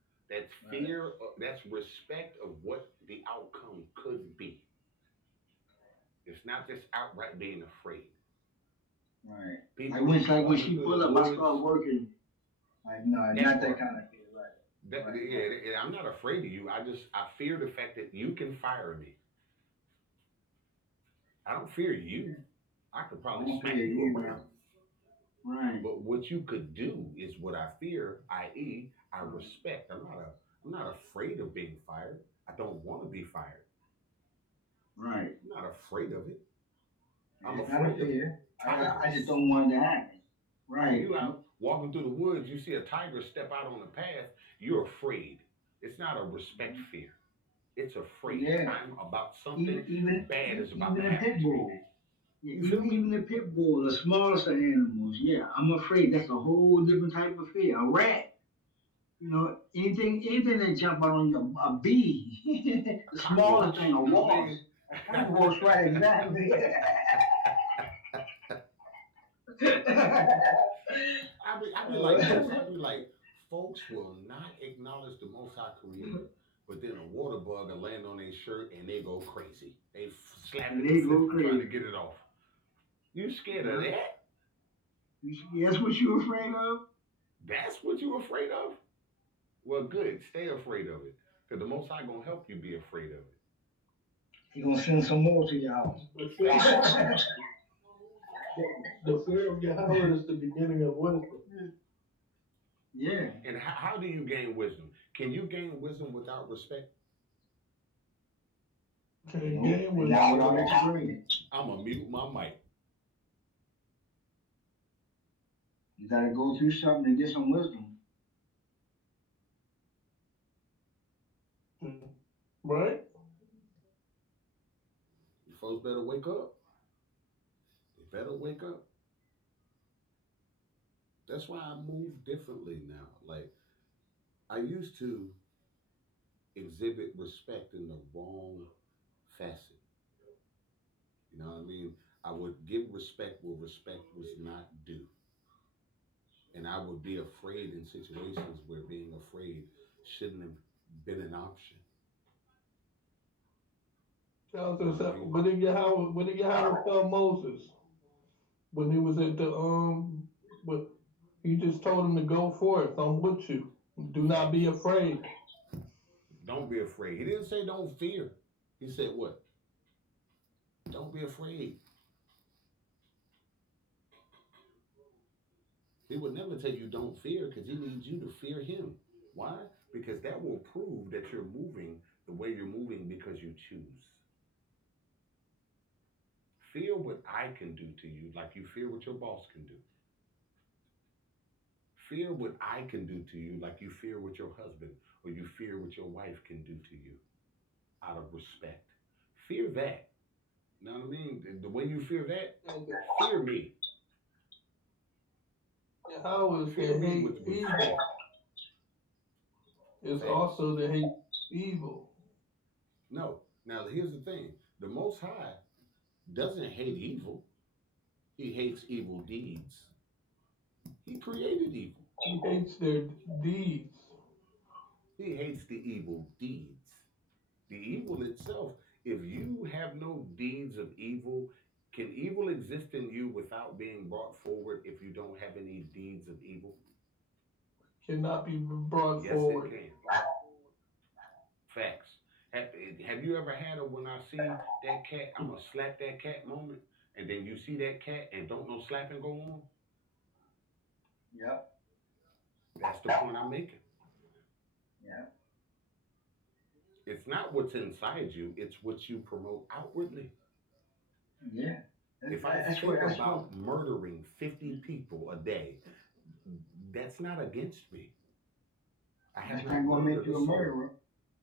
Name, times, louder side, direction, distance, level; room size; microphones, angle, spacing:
voice 1, 0.3-4.5 6.3-8.0 9.8-11.4 13.2-13.8 14.8-19.1 21.5-22.4 22.9-24.4 25.1-25.2 25.8-28.8 29.1-30.3 30.6-32.2 32.5-33.6 35.1-36.4 37.4-38.2 38.6-39.2 40.9-45.4 45.8-47.1 47.8-51.2 51.5-51.6 52.5-53.0 59.3-59.4 63.2-64.6 64.9-66.3 67.4-67.5 68.1-68.2 68.5-68.6 71.4-73.0 73.5-76.2 76.7-82.2 83.1-84.1 85.4-85.6 87.4-88.8 89.6-91.1 91.5-93.2 96.4-96.6 97.8-98.6 103.2-106.8 110.4-110.7 111.5-112.5 125.5-126.5 128.1-128.8 131.3-133.5 134.5-135.3 136.6-138.7 139.3-139.7 140.2-140.3 141.3-141.9 142.2-145.0 146.5-149.7 150.0-150.6 150.9-151.8 154.8-155.3 164.3-164.5 165.7-165.8 166.4-168.3 168.8-169.3 170.9-171.7 174.5-174.6 176.1-182.0 182.3-184.0 186.6-189.8 192.0-194.9 195.2-197.1 198.0-198.8 199.4-200.0 200.8-202.5 203.0-203.6 206.7-207.9 210.2-210.4 213.1-213.4 213.7-214.5 214.8-215.6 216.3-217.4 218.4-219.9 221.1-221.9 225.2-226.8 227.7-228.7 229.0-231.5 231.9-236.7 239.2-240.2 241.2-241.4 241.7-242.2 242.5-244.5 244.8-246.8 247.1-249.6 252.8-253.8 257.1-260.3 262.3-266.0 266.5-268.1 269.3-270.7, right 4 dB, 40° right, 0.4 m, -38 dB
voice 2, 9.2-9.6 9.9-12.0 12.8-14.0 14.3-14.5 15.0-15.4 23.3-24.3 25.4-25.8 29.2-29.4 35.0-35.3 37.4-38.3 38.6-40.0 40.7-41.3 48.3-48.7 49.6-50.2 50.5-51.8 52.4-58.2 59.2-64.5 65.1-67.7 69.6-71.3 71.8-72.6 76.0-76.2 80.7-81.6 83.6-83.8 85.2-86.8 94.5-95.9 96.5-97.2 99.8-100.1 101.5-101.7 102.9-103.4 109.5-111.1 116.0-117.9 251.3-251.6 255.0-255.2 261.4-261.8 262.2-263.4 264.7-264.8 269.5-270.9, left 1 dB, 85° left, 0.7 m, -28 dB
voice 3, 95.9-97.5 98.3-101.3 109.2-111.1 121.8-122.1 122.6-123.0 123.5-123.6 154.5-157.6 158.7-160.3 160.6-160.9 161.4-163.7 164.0-165.4 202.7-203.3 206.0-208.1 208.6-208.7 210.0-211.1 211.5-212.0 222.2-223.9 224.7-224.8 238.1-239.7 240.1-240.3 244.4-244.8 252.8-253.5, left 2 dB, 10° left, 0.8 m, -30 dB
2.1 x 2.0 x 3.1 m
head